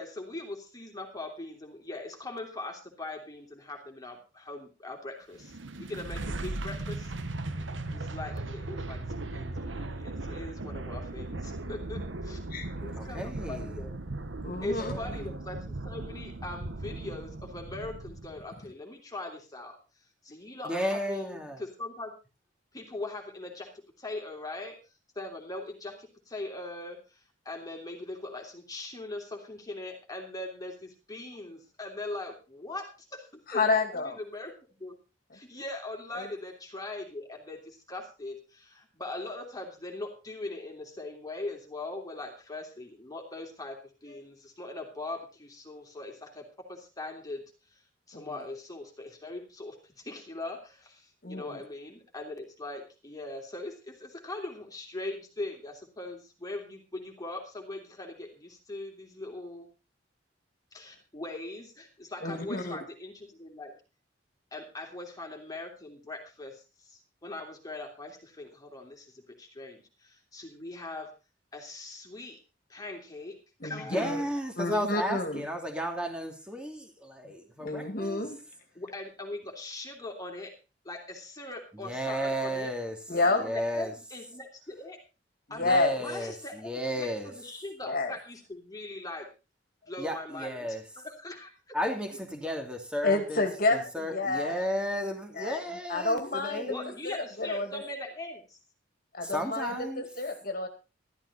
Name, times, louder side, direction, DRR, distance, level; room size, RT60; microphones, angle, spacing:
voice 1, 0.0-12.4 12.8-13.9 14.6-19.8 20.2-22.1 22.7-23.7 24.0-24.8 25.1-34.5 34.8-35.0 35.3-47.4 47.7-47.8 48.1-59.7 60.7-63.7 64.5-71.1 71.5-72.4 72.7-73.4 73.6-74.1 74.6-74.9 78.7-80.5 80.8-82.7 83.2-85.0 85.5-89.3 89.9-91.7 96.7-98.6, left 2 dB, 20° left, 1 dB, 3.1 m, -41 dB
sound 1, 5.3-18.4, right 2 dB, 80° right, 1.2 m, -37 dB
voice 2, 12.9-13.8 14.8-15.3 20.7-21.6 73.9-78.2 81.8-82.9 83.4-83.9 85.6-87.3 90.0-90.8 91.7-96.9 99.2-100.0, equal, 5° right, 4 dB, 2.7 m, -33 dB
voice 3, 14.4-14.9 33.5-34.2 36.1-36.3 48.1-48.3 51.2-51.6 62.2-62.8 73.6-74.2 74.6-75.5 77.6-78.4 83.1-83.4 85.5-86.0 87.8-88.1 93.0-94.7 95.4-96.7 97.1-97.8 99.1-100.7, left 3 dB, 50° left, 6 dB, 2.2 m, -29 dB
13.5 x 13.0 x 4.2 m, 0.31 s
head